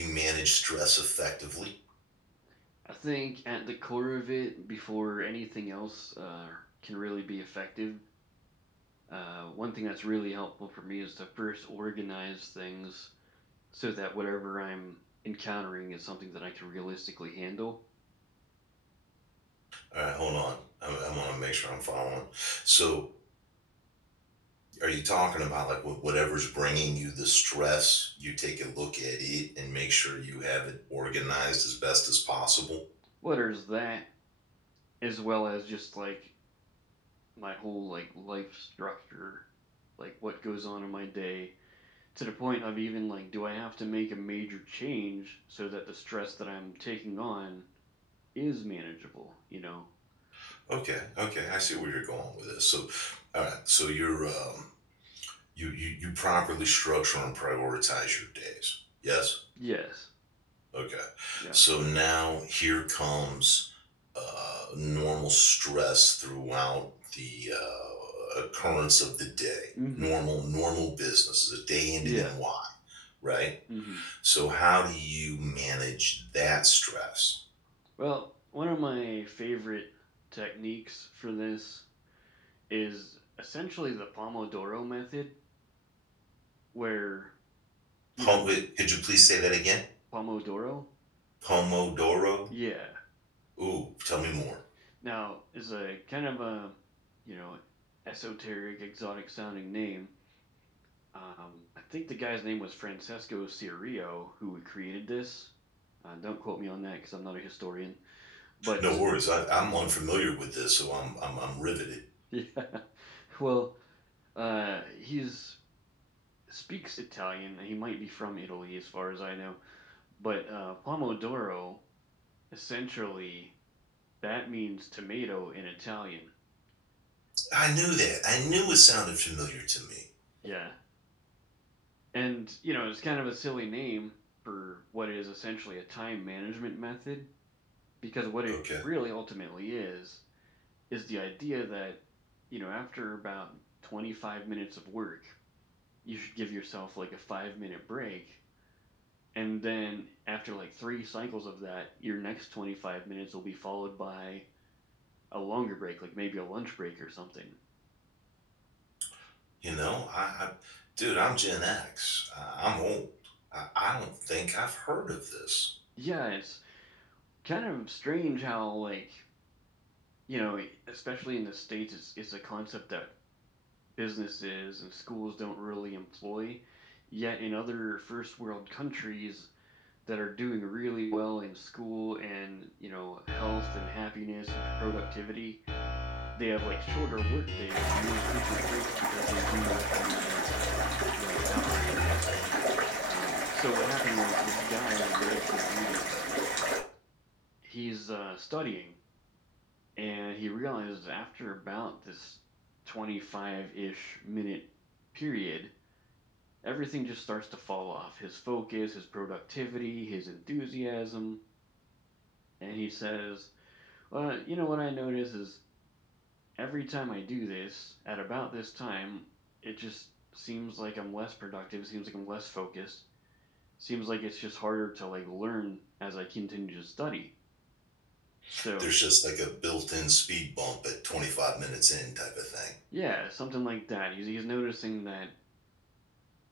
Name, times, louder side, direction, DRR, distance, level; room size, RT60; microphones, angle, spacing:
voice 1, 0.0-1.7 19.7-23.0 24.8-32.8 50.3-54.7 55.0-55.3 55.6-58.7 59.0-59.4 60.7-63.8 64.1-66.8 67.1-69.7 70.0-72.6 72.9-73.5 73.8-77.4 88.2-89.8 91.4-92.5 93.6-94.6 108.8-112.0 127.5-130.0 138.5-138.8 159.1-159.3 159.6-163.0 163.5-165.7 228.4-232.7, right 2 dB, 40° right, -6 dB, 2.1 m, -29 dB
voice 2, 2.9-8.0 9.1-13.1 13.7-15.0 15.2-17.8 33.2-34.0 35.0-36.3 37.4-39.4 40.0-47.6 48.4-49.9 59.6-60.1 61.4-61.6 69.7-70.1 72.0-72.3 73.7-74.0 78.0-78.2 78.5-79.8 80.3-81.8 82.1-85.3 86.7-87.3 88.2-88.4 90.1-90.8 92.5-93.0 94.8-96.7 97.3-97.6 98.0-100.1 101.1-101.6 101.9-105.5 106.0-109.0 112.3-112.7 113.0-114.0 114.4-115.5 116.5-121.8 122.5-123.5 124.2-126.3 130.4-130.8 132.1-134.1 134.4-137.3 138.0-138.6 138.8-140.2 140.9-142.0 142.5-145.3 146.0-148.4 149.3-154.4 155.3-157.5 166.0-167.1 167.4-169.2 170.3-173.1 174.0-185.6 186.4-192.8 193.0-196.2 197.6-199.0 200.0-202.4 202.8-204.6 205.1-205.7 206.6-211.4 212.6-215.6 216.6-219.2 219.6-220.0 220.3-223.0 223.8-227.3 228.6-228.9 232.9-235.3, right 1 dB, 10° right, 2 dB, 0.4 m, -38 dB
sound 1, 183.3-184.1 184.5-185.3 185.7-188.9 189.3-190.1 190.5-192.7, left 1 dB, 40° left, 0.7 m, -36 dB
sound 2, 187.7-196.8, right 1 dB, 85° right, 1.7 m, -32 dB
4.6 x 2.2 x 4.3 m, 0.38 s
head